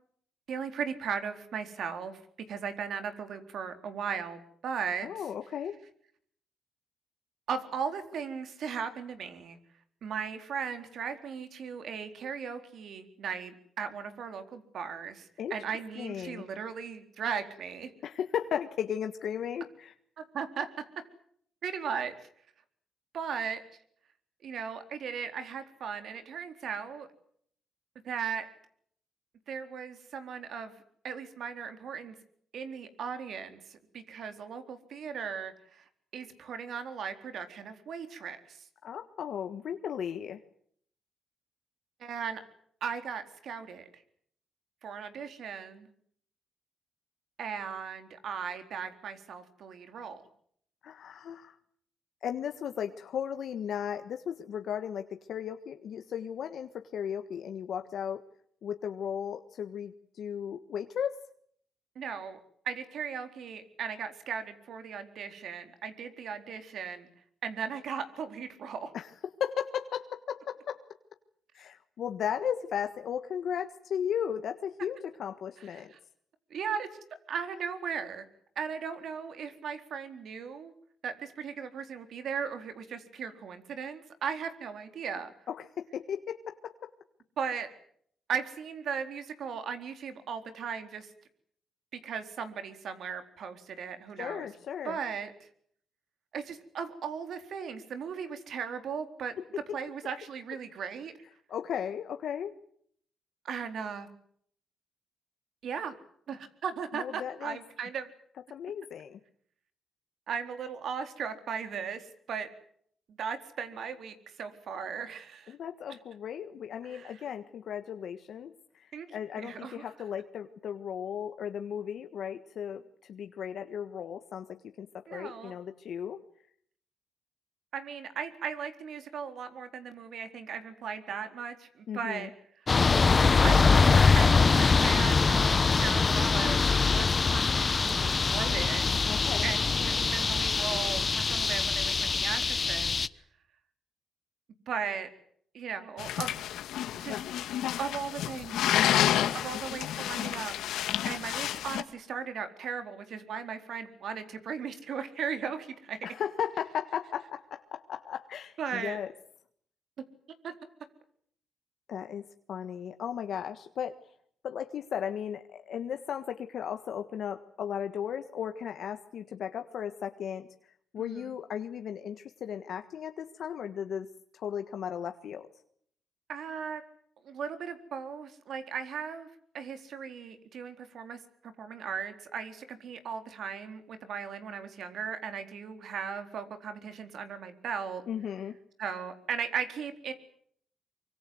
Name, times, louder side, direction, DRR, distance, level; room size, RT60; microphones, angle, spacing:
voice 1, 0.5-2.2 2.5-5.1 7.5-9.6 10.0-17.9 20.2-20.7 21.6-22.1 23.1-23.6 24.4-27.1 28.0-28.5 29.5-30.7 31.0-32.1 32.5-35.9 36.1-38.7 42.0-42.4 42.8-44.0 44.8-45.9 47.4-50.2 62.0-62.4 62.6-67.1 67.4-68.9 75.6-76.0 76.5-78.3 78.6-80.7 81.0-85.3 87.4-87.7 88.3-91.1 91.9-94.5 94.8-95.5 96.3-99.3 99.7-101.1 103.4-104.1 105.6-105.9 106.3-108.1 110.3-112.5 113.1-115.5 116.8-117.2 118.9-119.1 119.4-119.8 125.1-125.5 127.7-132.3 132.6-132.8 133.4-138.8 139.4-143.0 144.7-145.1 145.5-146.3 147.0-147.2 147.8-148.7 149.3-150.5 151.1-156.1 158.6-159.0 160.4-160.5 171.0-171.3 176.3-176.8 177.2-179.3 179.5-188.0 188.8-190.1, right 6 dB, 70° right, 8 dB, 4.1 m, -37 dB
voice 2, 5.0-5.8 15.4-15.6 16.0-16.4 18.0-19.9 38.8-40.4 50.8-51.6 52.2-58.2 58.6-61.2 68.9-69.1 69.4-70.8 71.5-75.9 85.5-86.9 94.2-95.0 99.7-99.8 101.5-102.5 106.9-107.6 108.5-109.2 115.5-126.2 131.9-132.3 139.1-139.5 148.7-149.3 149.7-149.8 156.0-159.1 161.9-163.9 164.4-174.1 174.3-175.5 188.1-188.6, left 8 dB, 70° left, 7 dB, 1.5 m, -36 dB
sound 1, 132.7-143.1, left 4 dB, 35° left, 1.0 m, -24 dB
sound 2, 146.0-151.8, left 11 dB, 90° left, 1.8 m, -30 dB
25.0 x 24.5 x 7.8 m, 0.66 s
cardioid pair, 80°, 0 cm